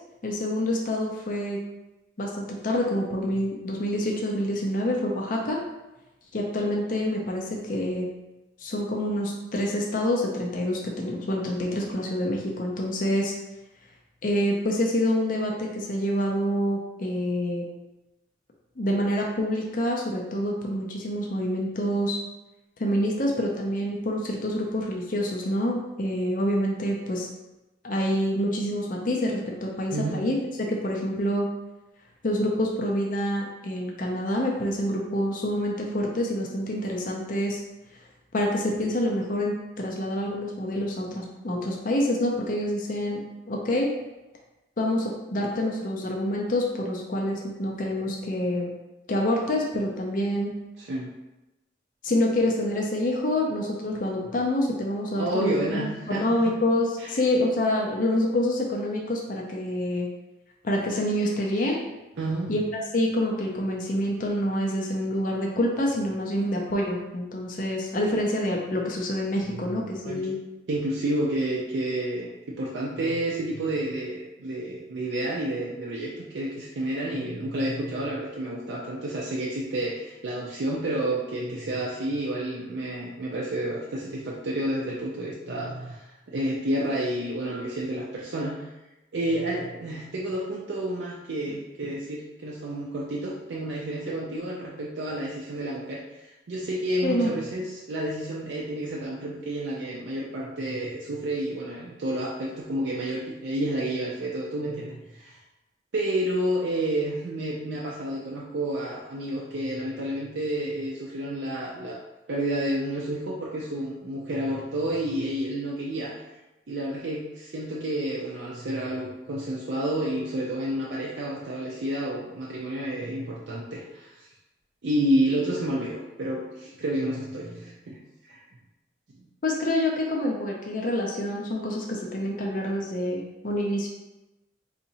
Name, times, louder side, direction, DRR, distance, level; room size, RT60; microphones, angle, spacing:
voice 1, 0.2-1.6 2.2-5.6 6.3-8.1 8.6-13.3 14.2-17.6 18.8-22.2 22.8-27.3 27.8-30.4 30.7-31.5 32.2-37.6 38.3-43.2 43.5-43.9 44.8-48.7 49.1-50.5 52.0-60.1 60.6-61.8 62.5-62.6 62.9-70.4 97.0-97.3 129.4-133.9, left 1 dB, 45° left, -1 dB, 0.5 m, -27 dB
voice 2, 29.9-30.2 50.8-51.1 55.2-56.6 57.0-57.2 62.2-62.5 69.6-70.3 70.7-88.7 89.1-105.4 105.9-112.0 112.3-116.2 116.7-124.3 124.8-128.0 128.3-128.5 129.1-129.2, right 1 dB, 70° right, -4 dB, 0.5 m, -30 dB
4.0 x 2.8 x 2.7 m, 0.99 s
head